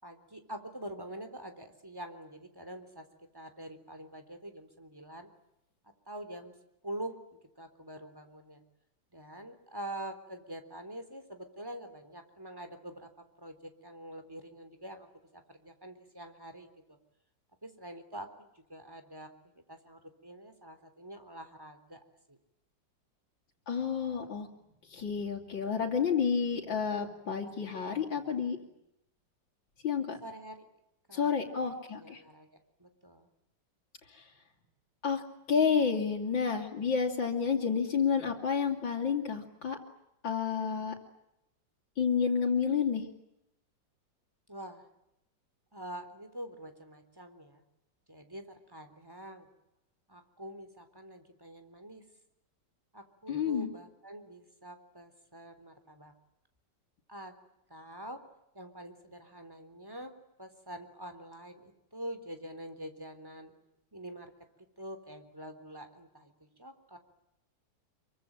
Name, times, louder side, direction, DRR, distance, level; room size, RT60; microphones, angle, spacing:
voice 1, 0.0-5.3 5.8-6.5 6.8-8.6 9.1-13.1 13.4-15.1 15.3-17.0 17.6-19.3 19.7-22.0 22.3-22.4 30.2-30.7 31.1-31.3 31.6-32.5 32.8-33.3 44.5-44.9 45.7-47.6 48.1-49.5 50.1-52.0 52.9-56.1 57.1-57.3 57.7-58.2 58.5-60.1 60.4-63.5 63.9-64.3 64.6-67.0, right 1 dB, 10° right, 8 dB, 3.6 m, -45 dB
voice 2, 23.7-24.5 24.9-28.6 29.8-30.2 31.1-32.2 34.1-34.2 35.0-35.2 35.5-39.8 40.2-40.9 42.0-43.0 53.3-53.7, left 6 dB, 75° left, 0 dB, 3.8 m, -30 dB
26.5 x 24.0 x 8.9 m, 0.84 s
omnidirectional pair, 2.0 m